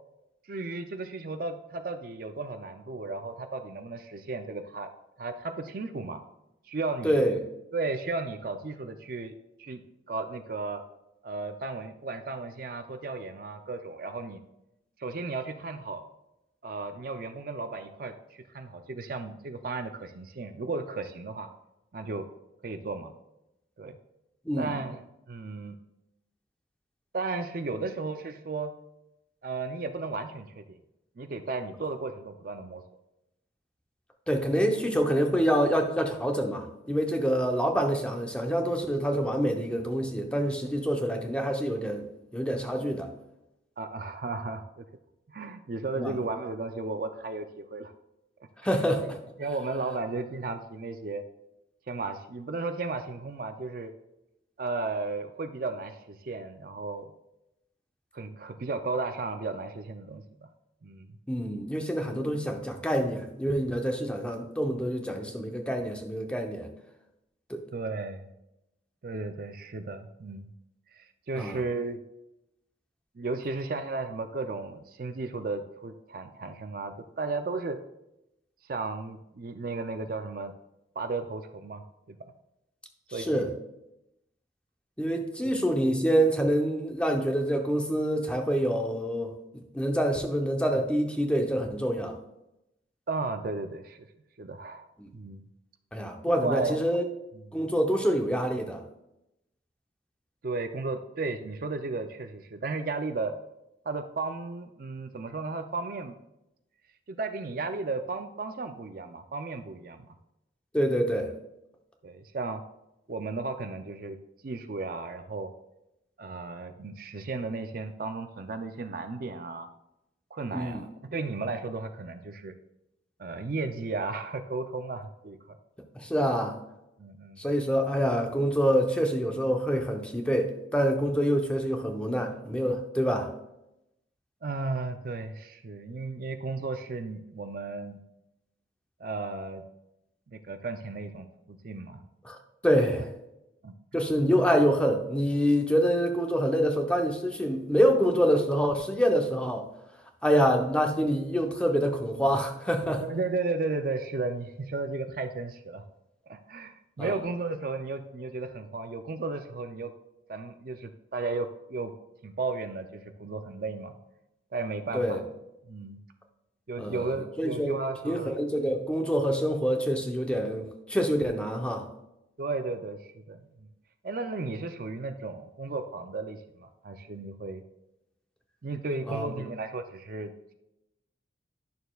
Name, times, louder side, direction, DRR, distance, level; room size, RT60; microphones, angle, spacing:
voice 1, 0.5-4.9 5.2-6.2 6.7-7.2 7.7-9.8 10.1-10.8 11.2-14.4 15.0-16.0 16.6-21.5 21.9-22.3 22.6-23.1 23.8-24.0 24.6-25.0 25.3-25.8 27.1-28.7 29.4-30.8 31.2-32.8 43.8-44.8 45.3-47.9 49.4-51.2 51.9-53.9 54.6-57.1 58.1-60.2 60.8-61.2 62.2-62.3 67.7-68.3 69.0-70.5 70.9-72.0 73.2-77.8 78.7-80.5 81.0-81.8 82.1-82.2 83.1-83.5 93.1-94.1 94.4-94.9 95.1-95.4 96.3-96.9 97.5-97.6 100.4-103.3 103.9-106.1 107.1-110.1 112.0-112.6 113.1-114.2 114.4-115.5 116.2-119.7 120.3-122.5 123.2-125.6 127.0-127.4 134.4-138.0 139.0-139.6 140.3-142.0 143.6-144.0 153.0-155.9 156.3-159.9 160.3-161.9 162.2-164.0 164.5-165.0 165.7-166.0 166.7-168.3 172.4-173.4 174.0-177.6 178.6-180.5, right 3 dB, 50° right, 8 dB, 0.5 m, -34 dB
voice 2, 7.0-7.4 24.5-24.7 34.3-42.1 42.3-43.1 46.0-46.1 48.6-49.2 61.3-66.7 67.5-67.6 71.4-71.6 83.1-83.5 85.0-92.1 95.0-95.1 95.9-97.1 97.5-98.8 110.7-111.3 120.5-120.8 125.9-126.5 127.4-133.3 142.2-142.4 142.6-143.1 143.9-149.7 150.2-153.0 157.0-157.2 164.9-165.2 166.8-167.8 168.0-171.9 179.1-179.4, equal, 5° left, 3 dB, 0.7 m, -26 dB
11.0 x 6.6 x 2.3 m, 0.87 s
head